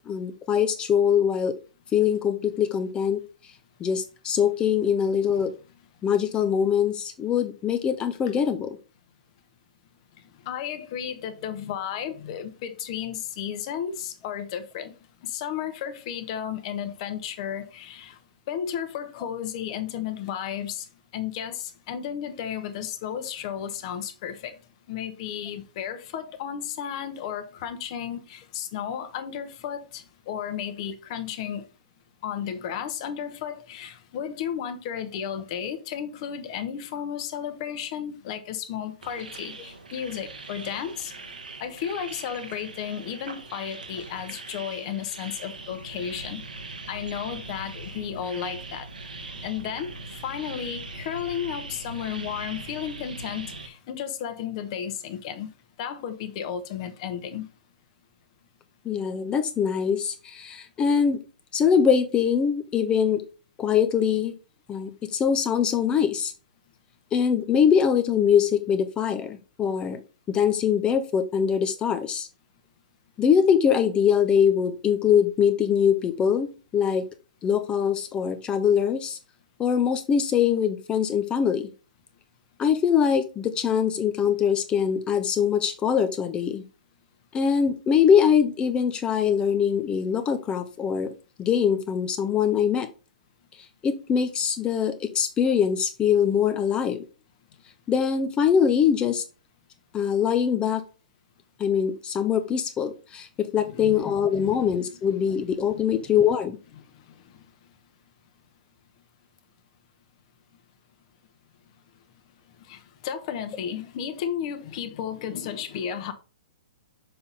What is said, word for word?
um, quiet stroll while feeling completely content, just soaking in a little magical moments would make it unforgettable. I agree that the vibe between seasons are different. Summer for freedom and adventure, winter for cozy, intimate vibes, and yes, ending the day with a slow stroll sounds perfect. Maybe barefoot on sand or crunching snow underfoot, or maybe crunching on the grass underfoot. Would you want your ideal day to include any form of celebration, like a small party, music, or dance? I feel like celebrating, even quietly, adds joy and a sense of occasion. I know that we all like that. And then, finally, curling up somewhere warm, feeling content, and just letting the day sink in. That would be the ultimate ending. Yeah, that's nice. And celebrating, even quietly, uh, it so sounds so nice. And maybe a little music by the fire, or dancing barefoot under the stars. Do you think your ideal day would include meeting new people, like locals or travelers, or mostly staying with friends and family? I feel like the chance encounters can add so much color to a day. And maybe I'd even try learning a local craft or game from someone I met. It makes the experience feel more alive. Then finally, just uh, lying back, I mean, somewhere peaceful, reflecting all the moments would be the ultimate reward. Definitely, meeting new people could such be a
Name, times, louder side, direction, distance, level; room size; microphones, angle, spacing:
voice 1, 0.1-1.6 1.9-3.2 3.8-5.5 6.0-8.8 58.8-61.2 61.5-63.2 63.6-64.4 64.7-66.3 67.1-70.0 70.3-72.3 73.2-77.1 77.4-79.2 79.6-81.7 82.6-86.6 87.3-91.1 91.4-92.9 93.8-97.0 97.9-99.2 99.9-100.8 101.6-106.6, left 7 dB, 20° left, 0.6 m, -23 dB
voice 2, 10.4-15.0 15.2-18.2 18.5-20.9 21.1-24.6 24.9-31.6 32.2-41.1 41.6-46.4 46.9-48.9 49.2-55.5 55.8-57.5 103.6-104.8 105.7-106.1 106.8-107.0 112.7-116.1, left 9 dB, 45° left, 1.2 m, -33 dB
sound 1, 39.0-53.7, right 3 dB, 85° right, 1.4 m, -41 dB
6.7 x 4.1 x 3.9 m
hypercardioid pair, 120°, 4 cm